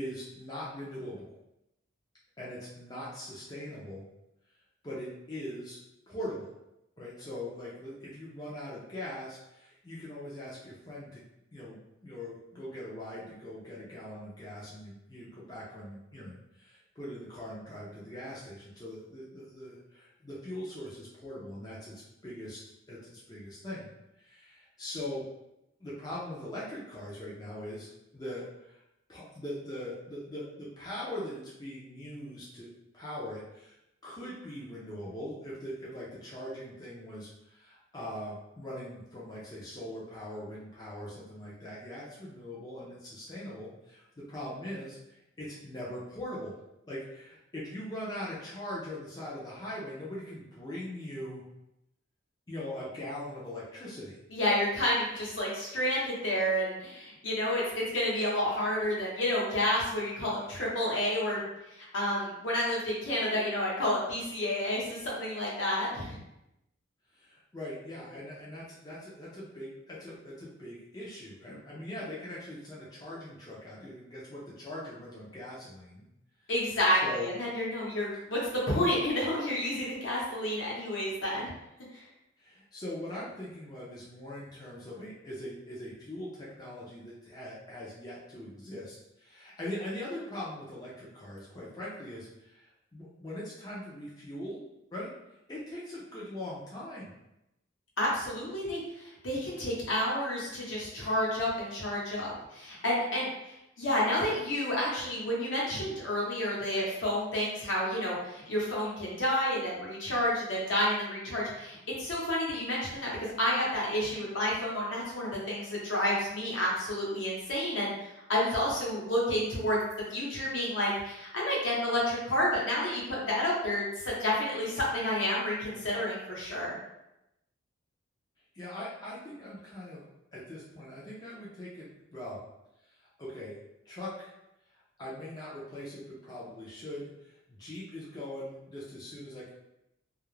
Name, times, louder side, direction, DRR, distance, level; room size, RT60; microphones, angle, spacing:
voice 1, 0.0-1.3 2.4-4.1 4.8-5.8 6.1-6.5 7.0-11.2 11.5-22.6 22.9-23.9 24.2-25.2 25.8-27.9 28.1-28.8 29.1-33.8 34.0-46.6 46.9-51.4 52.5-54.2 67.1-76.1 77.0-77.3 82.4-94.6 94.9-95.1 95.5-97.1 128.5-130.1 130.3-132.4 132.8-133.5 133.9-134.3 134.7-139.5, left 1 dB, 20° left, -7 dB, 0.4 m, -41 dB
voice 2, 54.3-61.4 61.7-66.2 76.5-78.4 78.7-81.5 81.9-82.0 98.0-119.8 120.1-126.8, left 1 dB, 70° left, -5 dB, 0.9 m, -30 dB
2.3 x 2.0 x 3.0 m, 0.87 s
head